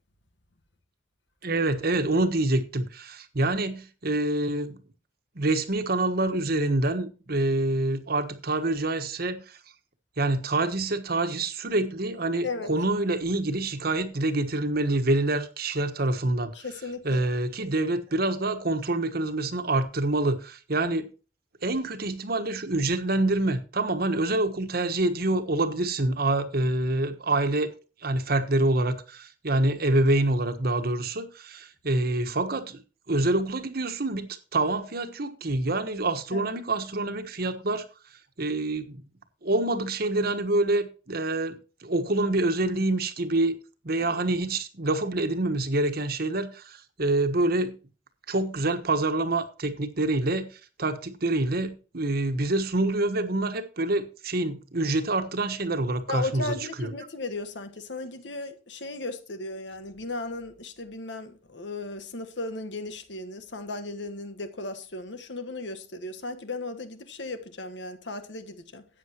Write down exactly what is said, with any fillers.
Evet, evet onu diyecektim. Yani e, resmi kanallar üzerinden e, artık tabiri caizse yani tacizse taciz sürekli hani Evet, konuyla ilgili şikayet dile getirilmeli veliler kişiler tarafından. kesinlikle. E, ki devlet biraz daha kontrol mekanizmasını arttırmalı. Yani en kötü ihtimalle şu ücretlendirme. Tamam hani özel okul tercih ediyor olabilirsin a- e, aile yani fertleri olarak yani ebeveyn olarak daha doğrusu. E, fakat özel okula gidiyorsun bir t- tavan fiyat yok ki. Yani Evet. astronomik astronomik fiyatlar e, olmadık şeyleri hani böyle e, okulun bir özelliğiymiş gibi veya hani hiç lafı bile edilmemesi gereken şeyler e, böyle çok güzel pazarlama teknikleriyle, taktikleriyle e, bize sunuluyor ve bunlar hep böyle şeyin ücreti arttıran şeyler olarak Ha, o karşımıza kendine çıkıyor. hizmeti veriyor sanki. Sana gidiyor şeyi gösteriyor yani. Binanın işte bilmem e, sınıflarının genişliğini, sandalyelerinin dekorasyonunu, şunu bunu gösteriyor. Sanki ben orada gidip şey yapacağım yani tatile gideceğim.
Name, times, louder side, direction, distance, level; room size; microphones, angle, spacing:
voice 1, 1.4-4.8 5.3-9.6 10.2-16.5 17.0-21.1 21.6-27.7 28.0-37.8 38.4-39.0 39.4-43.6 43.8-47.8 48.3-56.9, right 2 dB, 55° right, 1.3 m, -26 dB
voice 2, 16.5-17.2 36.3-36.5 44.0-44.2 56.1-68.8, left 2 dB, 80° left, 1.4 m, -36 dB
14.0 x 8.8 x 3.0 m
head